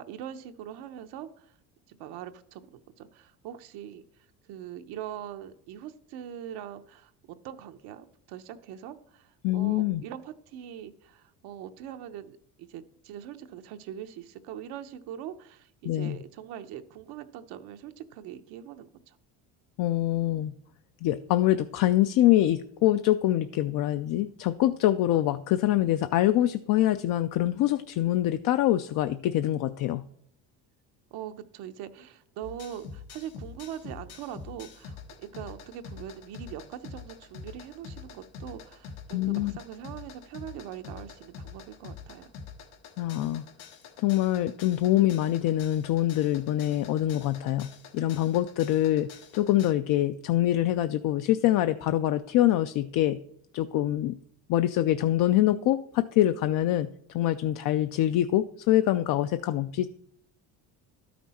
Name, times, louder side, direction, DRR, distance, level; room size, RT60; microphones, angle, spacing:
voice 1, 0.0-1.5 1.9-4.0 4.5-19.2 31.1-42.3, right 10 dB, 85° right, 8 dB, 0.8 m, -42 dB
voice 2, 9.4-10.0 15.8-16.2 19.8-20.5 21.0-30.0 39.1-39.5 43.0-43.4 44.0-47.7 47.9-53.2 53.5-54.2 54.5-59.9, left 13 dB, 60° left, 11 dB, 0.5 m, -25 dB
sound 1, 32.4-49.7, left 5 dB, 80° left, 1.3 m, -46 dB
12.0 x 6.0 x 4.2 m, 0.70 s
cardioid pair, 120°, 38 cm